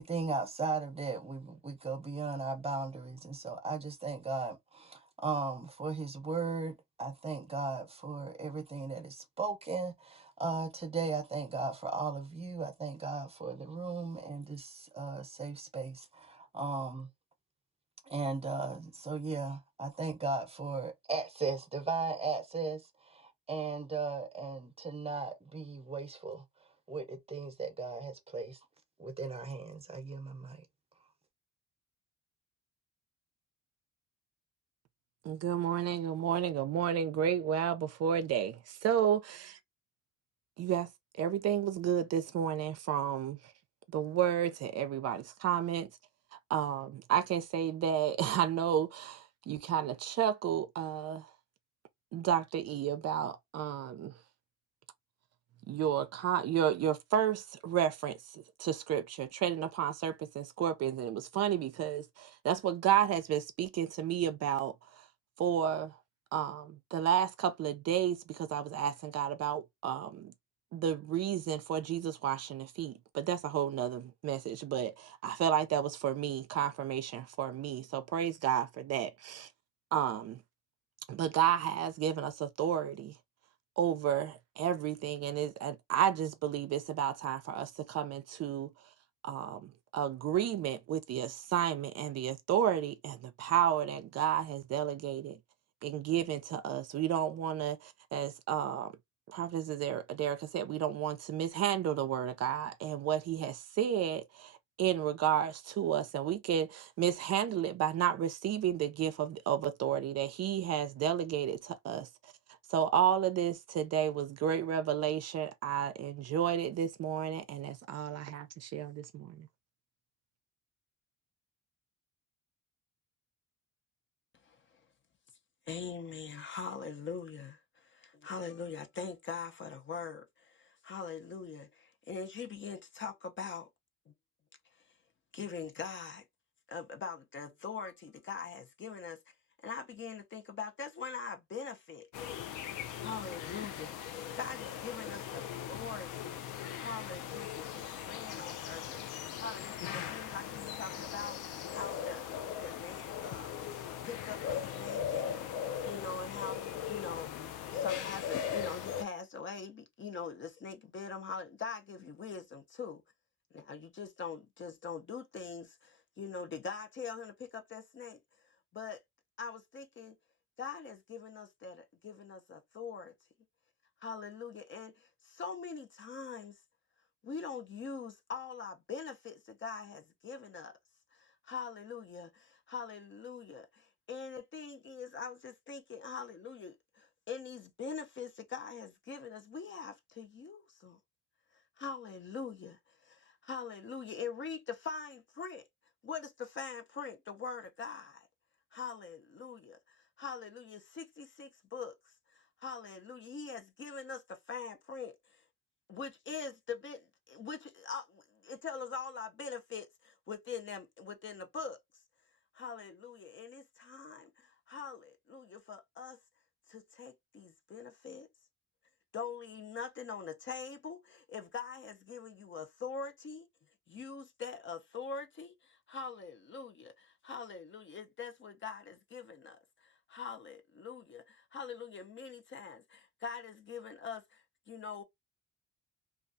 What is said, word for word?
Thing outside of that, we we go beyond our boundaries. And so I just thank God um, for his word. I thank God for everything that is spoken uh, today. I thank God for all of you. I thank God for the room and this uh, safe space. Um, and uh, so, yeah, I thank God for access, divine access, and uh, and to not be wasteful with the things that God has placed within our hands. I give my mic. Good morning, good morning, good morning. Great wow before day. So, you guys, everything was good this morning from the words and everybody's comments. Um, I can say that I know you kind of chuckle, uh, Doctor E, about um your con- your your first reference to scripture, treading upon serpents and scorpions, and it was funny because that's what God has been speaking to me about for um the last couple of days, because I was asking God about um the reason for Jesus washing the feet. But that's a whole nother message. But I felt like that was for me, confirmation for me. So praise God for that. Um, but God has given us authority over everything, and is and I just believe it's about time for us to come into um agreement with the assignment and the authority and the power that God has delegated and given to us. We don't want to, as um Prophetess Derrica said, we don't want to mishandle the word of God and what he has said in regards to us, and we can mishandle it by not receiving the gift of, of authority that he has delegated to us. So all of this today was great revelation. I enjoyed it this morning, and that's all I have to share this morning. Amen. Hallelujah. Hallelujah. I thank God for the word. Hallelujah. And as you begin to talk about giving God, uh, about the authority that God has given us, and I began to think about that's one of our benefits. Hallelujah. God has given us authority. Hallelujah. To tread on serpents. Hallelujah. Like he was talking about how the, the man um, picked up the snake, and, you know, and how, you know, sometimes, you know, he passed away, you know, the snake bit him. How God gives you wisdom too. Now, you just don't, just don't do things, you know, did God tell him to pick up that snake? But I was thinking, God has given us that, given us authority. Hallelujah. And so many times we don't use all our benefits that God has given us. Hallelujah. Hallelujah. And the thing is, I was just thinking, hallelujah, in these benefits that God has given us, we have to use them. Hallelujah. Hallelujah. And read the fine print. What is the fine print? The word of God. Hallelujah. Hallelujah. sixty-six books. Hallelujah. He has given us the fine print, which is the bit, which uh, it tells us all our benefits within them, within the books. Hallelujah. And it's time, hallelujah, for us to take these benefits. Don't leave nothing on the table. If God has given you authority, use that authority. Hallelujah. Hallelujah. That's what God has given us. Hallelujah. Hallelujah. Many times God has given us, you know,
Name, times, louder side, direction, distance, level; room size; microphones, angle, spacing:
voice 1, 0.0-17.1 18.0-26.4 26.9-28.6 29.0-30.7, right 4 dB, 20° right, 0.7 m, -37 dB
voice 2, 35.2-39.6 40.6-40.9 41.2-43.4 43.9-45.9 46.5-51.3 52.1-54.1 55.7-64.7 65.4-65.9 66.3-70.3 70.7-79.5 79.9-80.4 81.1-83.1 83.8-88.7 89.2-95.4 95.8-98.9 99.3-112.1 112.7-119.5, right 10 dB, 60° right, 0.4 m, -31 dB
voice 3, 125.7-133.7 134.1-134.2 135.3-136.2 136.7-139.2 139.6-142.1 142.8-153.6 154.0-163.0 163.5-168.2 168.7-169.0 169.4-170.2 170.6-173.1 174.0-176.6 177.2-180.7 181.1-191.0 191.8-195.6 196.0-198.3 198.7-201.9 202.3-205.2 205.9-211.8 212.5-216.2 216.7-218.3 219.1-223.5 223.9-235.0, left 5 dB, 40° left, 0.6 m, -43 dB
sound 1, 142.1-159.0, left 9 dB, 90° left, 0.5 m, -39 dB
2.3 x 2.2 x 2.5 m
cardioid pair, 90°, 30 cm